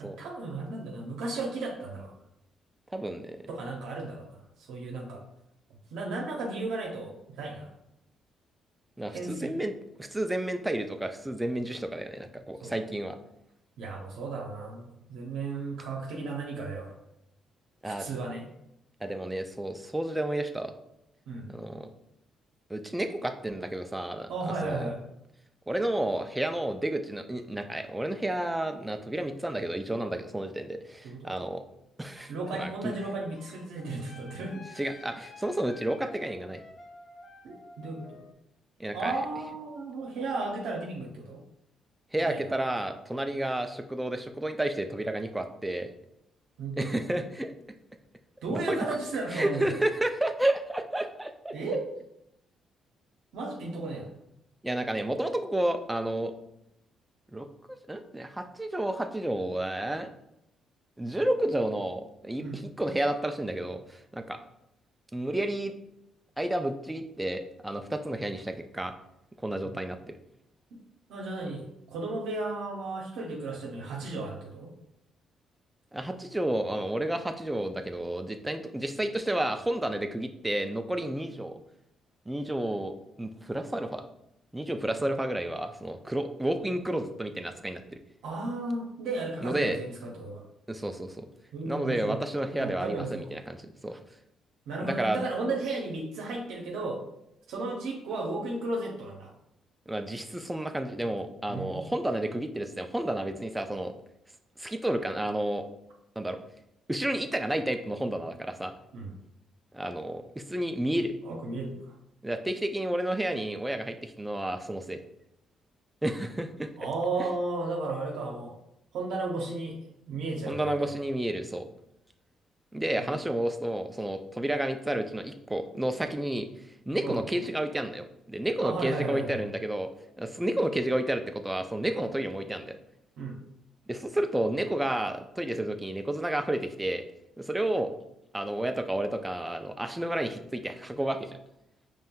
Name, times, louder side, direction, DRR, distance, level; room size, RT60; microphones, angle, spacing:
voice 1, 0.0-2.1 3.5-5.2 5.9-7.7 9.1-9.5 12.6-12.7 13.8-16.9 17.8-18.4 21.3-21.5 24.3-25.0 31.0-31.3 32.3-34.8 37.4-38.2 38.9-41.4 42.3-42.4 46.6-47.0 48.4-49.8 51.5-51.8 53.3-54.1 62.4-62.6 69.6-69.8 71.1-74.7 88.2-90.4 91.5-92.2 92.6-93.2 94.7-97.0 97.5-99.3 101.5-101.9 108.9-109.1 111.2-111.9 116.8-118.5 118.9-119.7 120.1-121.0 123.0-123.2 127.0-127.2 128.6-129.4 133.2-133.4, right 3 dB, 85° right, -1 dB, 0.7 m, -34 dB
voice 2, 2.9-3.5 9.0-9.7 10.0-13.2 17.8-18.1 19.0-20.7 21.5-21.9 22.7-24.9 25.7-31.6 32.0-32.9 34.8-36.6 38.8-39.1 42.1-45.9 46.8-47.5 48.5-48.8 49.3-51.5 54.6-56.3 57.3-57.5 57.9-60.1 61.0-64.4 65.1-65.7 66.4-68.9 69.4-70.2 75.9-81.6 82.3-84.0 84.5-88.0 89.4-89.8 90.7-91.3 91.7-94.0 94.8-95.2 99.9-103.9 104.6-105.6 106.2-106.4 106.9-108.7 109.7-111.2 112.2-115.0 116.0-116.7 120.5-121.7 122.7-126.5 126.9-129.9 130.2-132.8 133.9-137.0 137.4-137.9 138.3-141.4, right 1 dB, 10° right, 7 dB, 0.4 m, -31 dB
sound 1, 32.1-38.3, left 3 dB, 60° left, 0.7 m, -51 dB
5.4 x 3.2 x 2.3 m, 0.83 s
cardioid pair, 90°, 0 cm